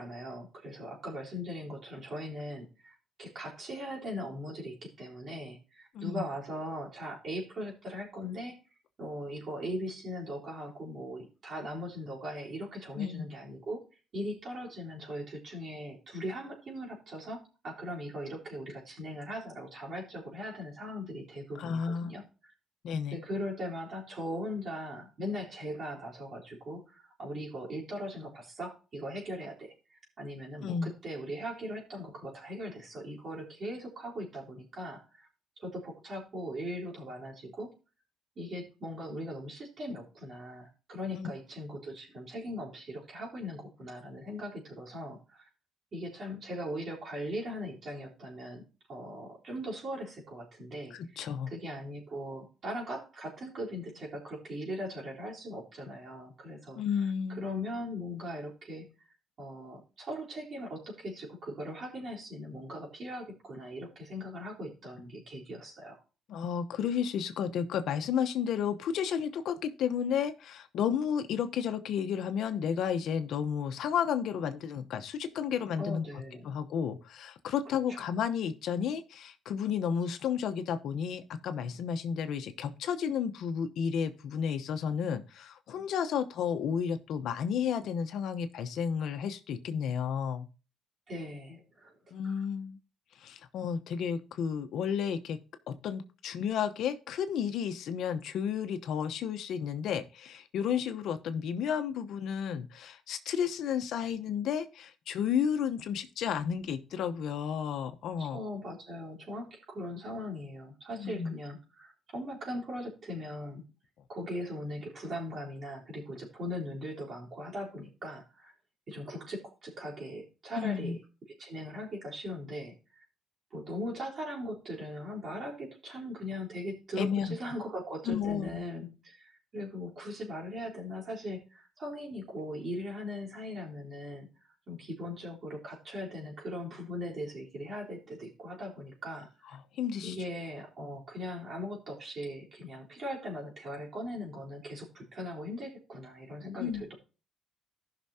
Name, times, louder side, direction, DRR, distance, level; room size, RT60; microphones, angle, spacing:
voice 1, 0.0-8.6 9.0-13.9 14.1-22.5 23.1-35.3 35.6-37.7 38.4-45.5 45.9-48.6 48.9-58.9 59.4-66.0 75.8-76.6 77.7-78.1 91.1-91.9 108.2-113.6 114.1-118.5 118.9-121.0 121.3-123.0 123.5-134.3 134.7-139.6 140.0-147.0, equal, 50° right, -2 dB, 3.8 m, -40 dB
voice 2, 21.6-22.1 22.8-23.2 30.6-30.9 41.1-41.3 50.9-51.5 56.8-57.4 66.3-76.0 76.4-90.5 92.1-92.8 93.2-95.4 95.7-108.4 110.9-111.3 120.6-121.0 127.0-127.3 128.1-128.6 139.7-140.2 140.8-140.9 146.6-146.8, left 7 dB, 75° left, 9 dB, 0.9 m, -32 dB
15.0 x 5.9 x 2.8 m, 0.33 s
cardioid pair, 90°, 0 cm